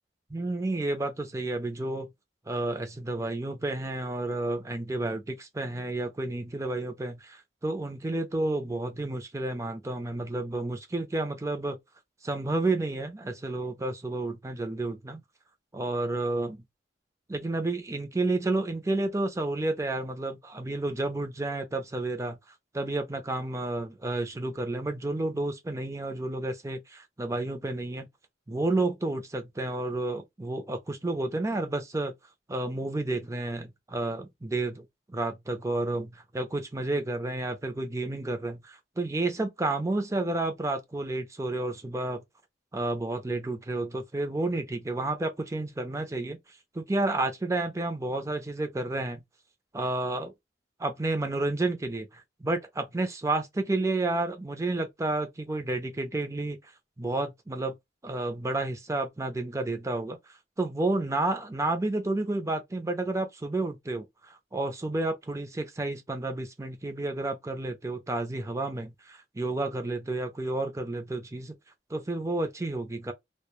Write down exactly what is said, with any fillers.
हम्म, नहीं ये बात तो सही है। अभी जो अ, ऐसे दवाइयों पे हैं और एंटीबायोटिक्स पे हैं या कोई नीति दवाइयों पे हैं, तो उनके लिए तो बहुत ही मुश्किल है, मानता हूँ मैं। मतलब मुश्किल क्या, मतलब संभव ही नहीं है ऐसे लोगों का सुबह उठना, जल्दी उठना। और लेकिन अभी इनके लिए, चलो इनके लिए तो सहूलियत है यार। मतलब अब ये लोग जब उठ जाएं तब सवेरा, तब ये अपना काम अ, अ, शुरू कर लें। बट जो लोग डोज पे नहीं है और जो लोग ऐसे दवाइयों पे नहीं है, वो लोग तो उठ सकते हैं। और वो अ, कुछ लोग होते हैं ना यार, बस मूवी देख रहे हैं अ, देर रात तक, और या कुछ मजे कर रहे हैं या फिर कोई गेमिंग कर रहे हैं। तो ये सब कामों से अगर आप रात को लेट सो रहे हो और सुबह अ, बहुत लेट उठ रहे हो, तो फिर वो नहीं ठीक है। वहां पे आपको चेंज करना चाहिए। क्योंकि यार आज के टाइम पे हम बहुत सारी चीजें कर रहे हैं आ, अपने मनोरंजन के लिए, बट अपने स्वास्थ्य के लिए यार मुझे नहीं लगता कि कोई डेडिकेटेडली बहुत, मतलब अ, बड़ा हिस्सा अपना दिन का देता होगा। तो वो ना ना भी दे तो भी कोई बात नहीं। बट अगर आप सुबह उठते हो और सुबह आप थोड़ी सी एक्सरसाइज पंद्रह बीस मिनट की भी अगर आप कर लेते हो ताजी हवा में, योगा कर लेते हो या कोई और कर लेते हो चीज, तो फिर वो अच्छी होगी।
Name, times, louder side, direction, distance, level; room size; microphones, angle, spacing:
voice 1, 0.3-2.1 2.5-11.8 12.2-15.2 15.7-16.6 17.3-22.4 22.7-28.1 28.5-32.1 32.5-42.2 42.7-46.4 46.7-49.2 49.7-50.3 50.8-56.6 57.0-57.7 58.0-60.2 60.6-71.6 71.9-73.1, right 2 dB, 15° right, 0.4 m, -31 dB
2.1 x 2.0 x 3.0 m
head